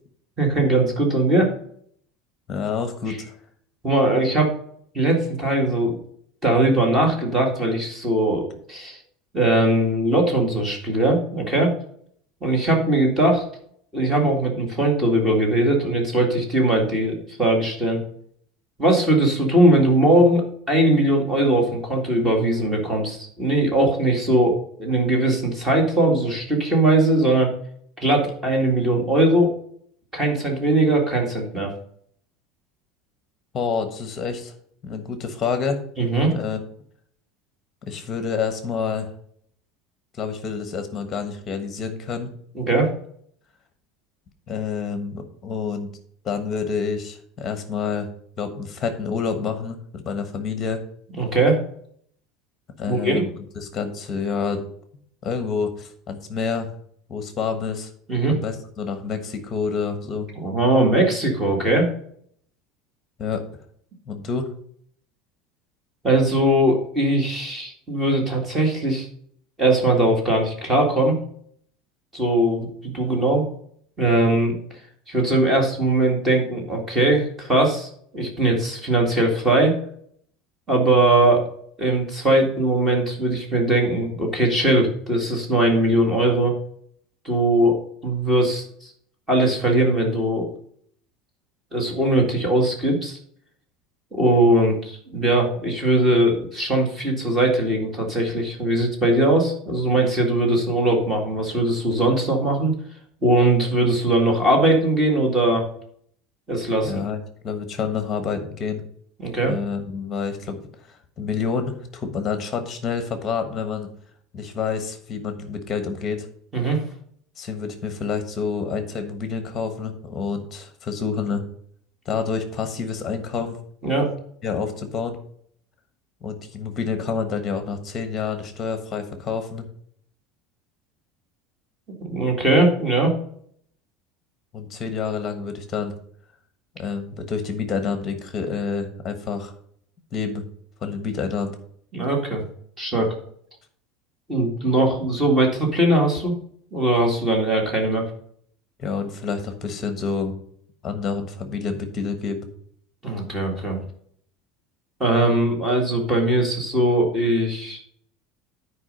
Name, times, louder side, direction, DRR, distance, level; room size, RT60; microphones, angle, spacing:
voice 1, 0.4-1.6 3.1-3.2 3.8-4.5 4.9-6.0 6.4-9.0 9.3-11.7 12.4-13.4 13.9-18.0 18.8-27.5 28.0-29.5 30.1-31.7 36.0-36.3 42.6-42.9 51.2-51.6 52.9-53.2 58.1-58.3 60.4-61.9 66.0-69.1 69.6-71.2 72.1-73.5 74.0-74.6 75.1-79.8 80.7-81.4 81.8-86.5 87.2-87.8 88.0-88.9 89.3-90.5 91.7-93.2 94.1-102.7 103.2-105.7 106.5-107.0 109.2-109.6 116.5-116.8 123.8-124.1 132.0-133.1 141.9-142.4 142.8-143.1 144.3-146.3 146.7-148.0 153.0-153.8 155.0-157.8, right 1 dB, 10° right, 1 dB, 2.1 m, -20 dB
voice 2, 2.5-3.4 33.5-34.5 34.8-35.8 36.2-36.6 37.9-39.1 40.2-42.3 44.5-45.9 46.2-48.1 48.4-50.8 52.8-53.3 53.5-54.6 55.2-56.7 57.1-57.9 58.3-60.3 63.2-63.4 64.1-64.5 106.8-107.2 107.4-108.8 109.4-110.6 110.9-113.9 114.3-116.3 117.4-121.5 122.0-123.6 124.4-125.2 126.2-129.7 134.5-136.0 136.8-139.5 140.1-140.4 140.8-141.6 148.8-150.3 150.8-152.5, left 5 dB, 20° left, 8 dB, 1.3 m, -28 dB
9.8 x 4.9 x 5.4 m, 0.62 s
cardioid pair, 175°, 0 cm